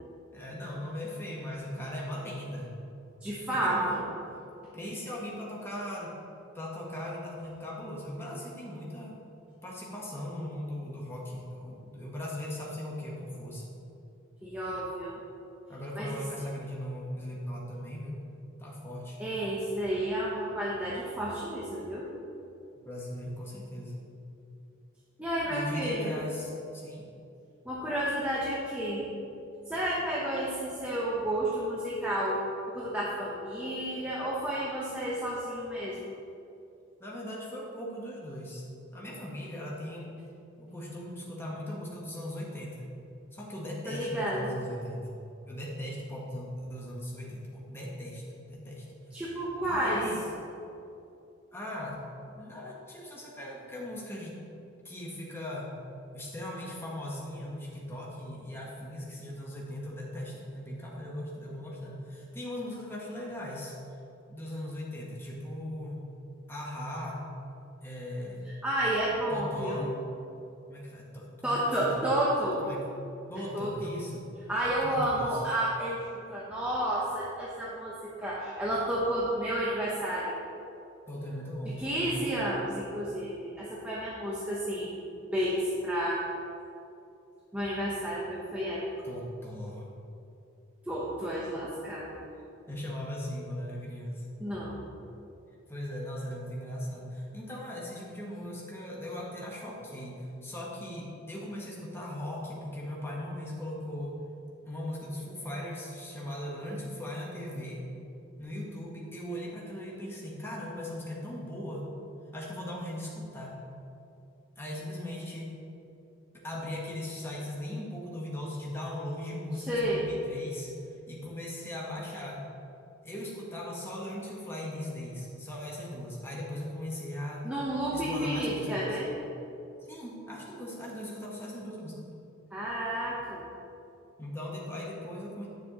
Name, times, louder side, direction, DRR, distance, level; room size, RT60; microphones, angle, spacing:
voice 1, 0.3-2.7 3.4-4.1 4.6-6.2 6.5-9.2 9.6-13.6 15.7-18.2 18.6-19.2 22.8-23.9 25.5-27.1 37.0-38.6 38.9-40.2 40.6-42.9 43.3-45.0 45.5-48.2 48.5-48.8 49.6-50.2 51.5-52.0 52.3-54.4 54.8-55.7 56.1-63.7 64.3-66.0 66.5-67.2 67.8-68.4 69.3-69.9 70.7-72.0 72.6-72.9 73.3-74.3 74.8-75.4 81.1-82.4 89.0-89.8 92.7-94.3 95.7-104.2 104.6-107.8 108.4-111.8 112.3-113.7 114.6-115.5 116.3-122.5 123.0-127.4 127.9-129.0 129.9-132.0 134.2-135.5, left 1 dB, 10° left, -4 dB, 1.2 m, -38 dB
voice 2, 3.2-4.0 14.4-15.2 15.9-16.2 19.2-22.1 25.2-26.2 27.6-29.0 29.7-32.4 32.7-36.1 43.8-44.5 49.1-50.0 68.5-69.9 71.4-72.6 73.5-73.9 74.5-80.4 81.7-86.2 87.5-88.9 90.9-92.2 94.4-94.8 119.7-120.1 127.4-129.1 132.5-133.4, right 1 dB, 5° right, -7 dB, 0.9 m, -31 dB
9.7 x 6.8 x 3.0 m, 2.7 s
head